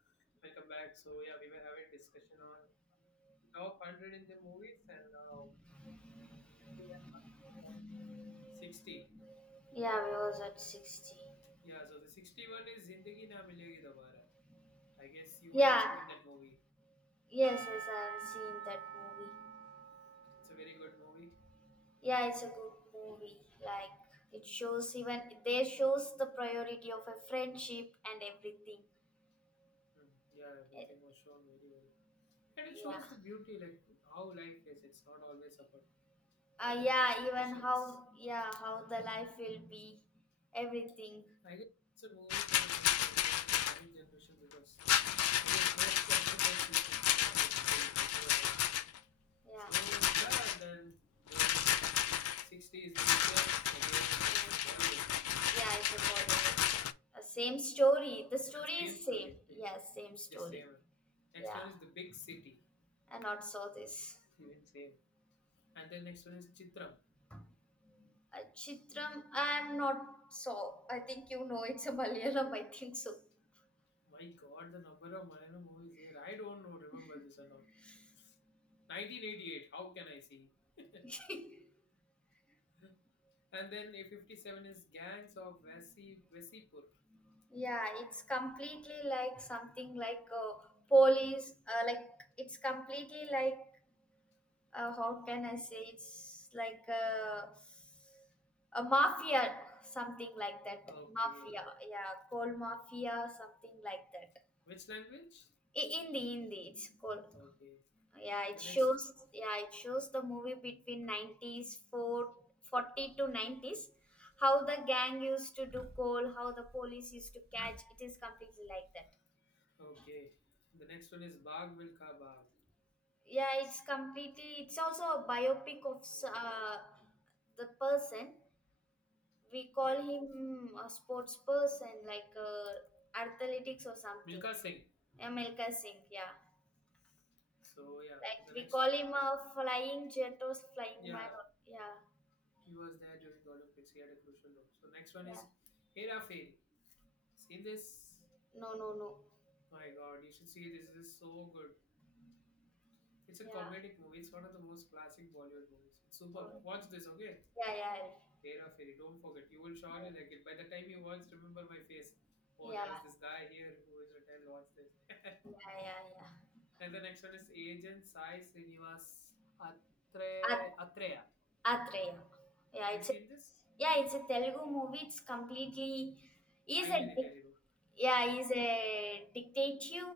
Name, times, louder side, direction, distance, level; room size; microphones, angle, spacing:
voice 1, 0.4-2.7 3.5-5.5 6.8-7.0 7.6-7.7 8.6-9.1 11.6-14.3 15.0-16.6 20.4-21.4 29.9-31.9 32.6-35.8 36.6-37.1 37.4-37.7 41.4-41.7 42.0-48.5 49.7-51.0 51.2-51.7 52.4-55.1 57.3-57.6 58.5-59.6 60.3-60.8 61.3-62.6 64.1-65.0 65.7-67.0 74.1-77.7 78.2-78.3 78.9-80.5 80.8-81.1 82.8-83.0 83.5-86.9 100.9-101.5 104.7-105.5 107.3-107.8 108.5-108.9 119.8-120.4 120.7-122.5 126.1-126.4 129.8-130.0 134.2-134.9 137.6-138.8 140.9-141.5 142.7-145.5 146.0-146.6 147.4-148.2 149.7-151.8 153.3-157.4 158.4-162.1 162.6-165.4 165.7-166.0 166.8-169.3 169.6-169.8 170.1-171.3 172.9-173.4 176.8-177.5, left 3 dB, 50° left, 0.7 m, -50 dB
voice 2, 5.3-8.7 9.5-11.4 15.5-16.2 17.3-19.6 22.0-24.0 24.3-28.8 30.7-30.9 32.8-33.0 36.6-40.0 40.5-41.3 45.0-45.2 47.7-47.8 49.5-49.7 54.3-54.5 55.5-56.6 57.1-59.3 59.6-60.6 61.4-61.7 63.1-64.2 64.4-64.5 67.3-67.4 67.9-73.2 77.8-78.1 81.0-81.7 87.5-93.6 94.7-97.6 98.7-104.3 105.7-107.4 108.1-112.4 112.7-113.9 114.2-119.0 123.3-127.0 127.6-128.4 129.5-132.9 133.1-134.4 135.2-136.4 138.2-141.4 141.7-142.0 145.2-145.4 148.5-149.2 153.4-153.7 154.4-154.5 156.4-156.6 157.6-158.2 160.0-160.1 162.6-163.0 165.5-166.4 170.4-170.7 171.6-172.3 172.7-173.1 173.8-176.2 176.7-177.3 178.0-180.1, equal, 5° left, 0.6 m, -38 dB
Percussion / Church bell, 17.4-21.6, right 7 dB, 70° right, 0.9 m, -47 dB
Rattle, 42.3-43.8 44.8-49.0 49.7-50.6 51.3-52.4 53.0-56.9, left 11 dB, 75° left, 0.4 m, -33 dB
sound 1, 112.9-113.6 114.0-114.6 114.9-115.2 115.6-119.1, right 2 dB, 45° right, 0.7 m, -58 dB
6.1 x 2.5 x 2.7 m
head